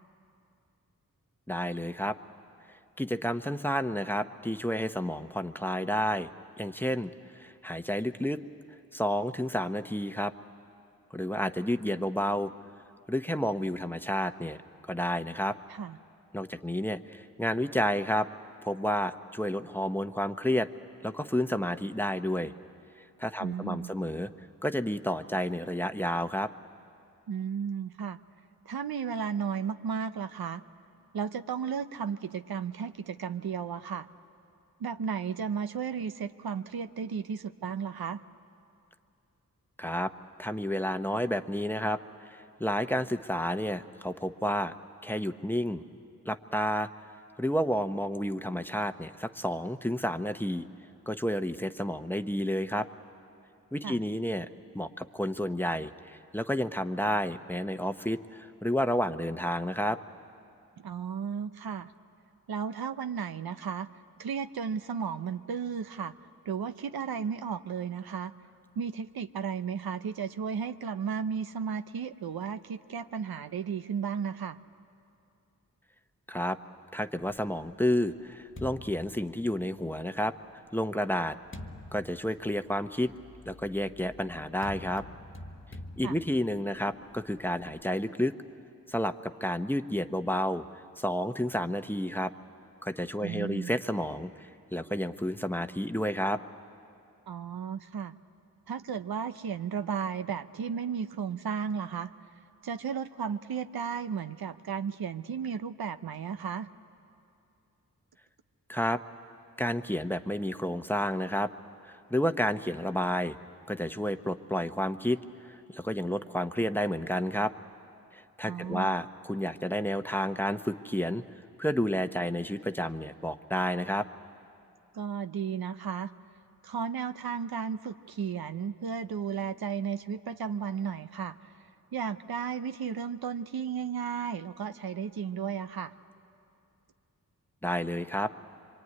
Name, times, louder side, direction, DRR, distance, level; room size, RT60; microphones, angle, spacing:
voice 1, 1.5-2.2 3.0-6.3 6.6-8.4 8.9-10.3 11.1-12.5 13.1-14.6 14.9-15.6 16.3-18.3 18.6-20.7 21.0-22.5 23.2-24.3 24.6-26.5 39.8-40.1 40.4-44.7 45.0-45.8 46.2-46.9 47.4-50.7 51.1-52.9 53.7-54.5 54.7-60.0 76.3-76.6 76.9-80.3 80.7-81.4 81.9-83.1 83.5-85.0 86.0-88.3 88.9-90.7 91.0-92.3 92.8-94.3 94.7-96.4 108.7-109.0 109.6-111.5 111.8-113.4 113.7-117.5 118.1-121.2 121.6-124.1 137.6-138.3, equal, 5° left, 9 dB, 0.9 m, -30 dB
voice 2, 23.4-23.9 27.3-28.2 28.7-30.6 31.1-34.1 34.8-38.2 53.8-54.0 60.8-61.9 62.5-63.9 64.2-66.1 66.5-68.3 68.8-74.6 86.0-86.2 93.2-93.8 97.3-98.1 98.7-102.1 102.6-106.7 118.4-119.0 124.9-126.1 126.6-131.5 131.9-135.9, right 7 dB, 85° right, 10 dB, 0.7 m, -34 dB
sound 1, 77.2-80.0 80.8-87.8, left 1 dB, 35° left, 1.5 m, -48 dB
25.0 x 24.0 x 9.6 m, 2.6 s
cardioid pair, 45°, 36 cm